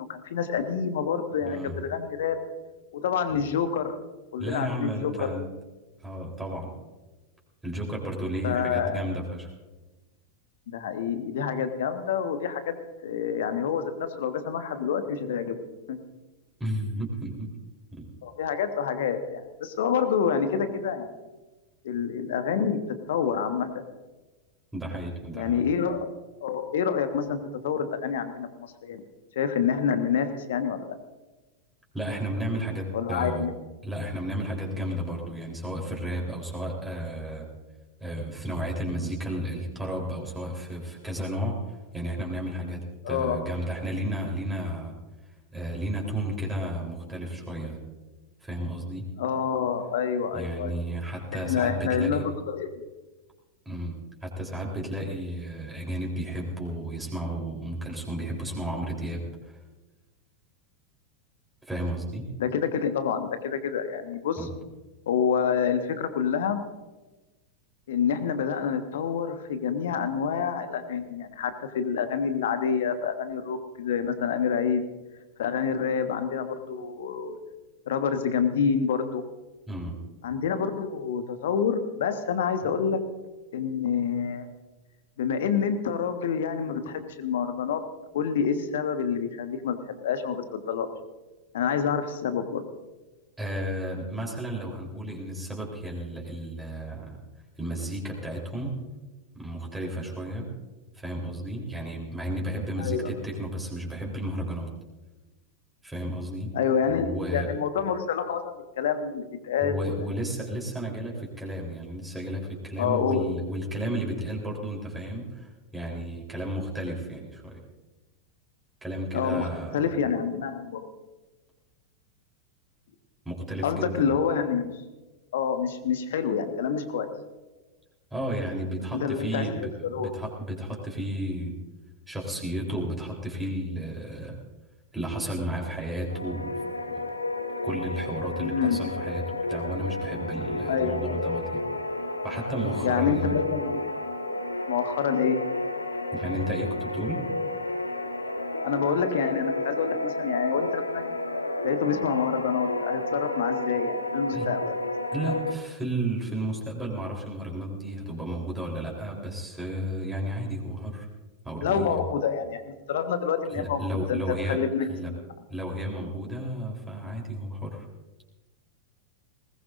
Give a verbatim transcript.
وكان في ناس قديمه برضه يعني كانت بتغني راب. وطبعا الجوكر لا كلنا يا عارفين عم انت. الجوكر. اه طبعا. الجوكر برضو ليه حاجات جامدة فشخ. ده حقيقي، دي حاجات جامده ودي حاجات آه، يعني هو ذات نفسه لو جه سمعها دلوقتي مش هتعجبه. في حاجات وحاجات يعني، بس هو برضه يعني كده كده يعني ال- الاغاني بتتطور عامه. ده حقيقي ده يعني حقيقي. ايه رأ- أو ايه رايك مثلا في تطور الاغاني عندنا في مصر؟ يعني شايف ان احنا ننافس يعني ولا لا؟ لا احنا بنعمل حاجات ولا عادي؟ آه، لا احنا بنعمل حاجات جامدة برضو، يعني سواء في الراب او سواء آه، آه، في نوعية المزيكا ال- الطرب، او سواء في في كذا نوع. يعني احنا بنعمل حاجات آه، اه. جامدة. احنا لينا لينا آه، لينا تون كده مختلف شوية. فاهم قصدي؟ اه ايوه ايوه ايوه. يعني حتى احنا ساعات احنا لنا بتلاقي، صوت خطير. مم. حتى ساعات بتلاقي آه، أجانب بيحبوا يسمعوا أم كلثوم، بيحبوا يسمعوا عمرو دياب. فاهم قصدي؟ ده كده كده طبعا، ده كده كده يعني. بص، هو الفكره كلها ان احنا بدانا نتطور في جميع انواع الاغاني، يعني حتى في الاغاني العاديه، في اغاني الروك زي مثلا امير عيد، في اغاني الراب عندنا برضو رابرز جامدين برضو. مم. عندنا برضو تطور. بس انا عايز اقول لك ان بما ان انت راجل يعني ما بتحبش المهرجانات، قول لي ايه السبب اللي بيخليك ما بتحبهاش وما بتفضلهاش؟ انا عايز اعرف السبب برضو. آه مثلا لو هنقول إن السبب هي ال- ال- المزيكا بتاعتهم مختلفة شوية. فاهم قصدي؟ يعني مع إني بحب مزيكة ايوه التكنو بس مش بحب المهرجانات. فاهم قصدي؟ ايوه، يعني و... يعني الموضوع ملوش علاقه مثلا بالكلام اللي و... بيتقال. ولسه لسه انا جايلك في الكلام، يعني لسه جايلك في اه الكلام قول. وال... والكلام اللي بيتقال برضو انت فاهم. يعني كلام مختلف يعني شوية. كلام اه كده مختلف يعني عندنا برضو. مختلف قصدك اللي جدا. هو يعني مش، اه مش مش حلو يعني، كلام مش كويس. اه يعني ده بيتحط اللي انت عايز فيه ب- توصله. بيتحط, بيتحط فيه شخصيته، وبيتحط فيه ال- اللي حصل معاه في حياته، كل الحوارات اللي بتحصل في امم حياته بتاع، وانا مش بحب الموضوع ايوه. دوت يعني. وحتى مؤخرا يعني انت يعني. مثلا مؤخرا ايه؟ يعني انت ايه كنت بتقول؟ انا بقول لك يعني، انا كنت عايز اقول لك مثلا يعني لو انت ابنك لقيته بيسمع مهرجانات هتتصرف معاه ازاي يعني في المستقبل مثلا؟ لا في ال- في المستقبل ما اعرفش المهرجانات دي هتبقى موجودة ولا لا، بس آه، يعني عادي هو حر. اقول له لو ايه يعني. موجوده يعني، احنا افترضنا دلوقتي ان هي لا لو موجوده، انت لو هتخلي هي ابنك لا يسمع؟ لو هي موجودة فعادي هو حر.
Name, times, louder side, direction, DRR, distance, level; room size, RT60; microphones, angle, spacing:
voice 1, 0.0-2.4 2.9-4.0 4.3-5.3 8.4-9.1 10.7-12.7 13.0-16.0 18.2-21.2 21.8-22.8 23.1-23.8 25.3-29.0 29.3-31.0 32.9-33.5 43.0-43.5 49.2-50.7 51.3-52.8 62.4-64.5 65.1-66.6 67.9-74.8 75.4-77.4 77.9-79.2 80.2-83.0 83.5-84.5 85.2-87.8 88.1-89.8 90.0-90.9 91.5-92.6 102.8-103.1 106.5-110.1 112.8-113.3 119.1-119.5 119.7-120.9 123.6-124.7 125.3-127.1 128.9-130.1 138.4-138.9 140.7-141.3 142.8-143.8 144.7-145.4 148.6-151.0 151.6-154.8 161.6-165.2, left 7 dB, 60° left, 9 dB, 1.4 m, -27 dB
voice 2, 1.4-1.8 3.3-3.4 4.4-5.5 6.0-6.7 7.6-9.5 16.6-17.5 18.0-18.1 24.7-25.6 31.9-33.5 33.8-37.5 38.0-44.9 45.5-47.8 48.4-49.1 50.3-52.2 53.7-54.0 54.2-59.2 61.6-62.3 64.4-64.5 79.7-80.0 93.4-97.2 97.6-98.8 99.3-100.5 100.9-104.7 105.8-106.5 106.9-107.5 109.6-117.6 118.8-119.9 123.3-124.2 128.1-131.6 132.1-134.4 134.9-136.5 137.6-141.6 142.2-143.4 146.1-147.2 154.3-154.5 155.1-161.1 161.4-162.0 163.6-164.6 164.9-165.1 165.5-167.9, right 1 dB, 10° right, -2 dB, 3.7 m, -33 dB
sound 1, 136.1-155.5, left 2 dB, 80° left, 0.8 m, -31 dB
20.0 x 19.5 x 2.6 m, 1.1 s
figure-of-eight pair, 90°, 0 cm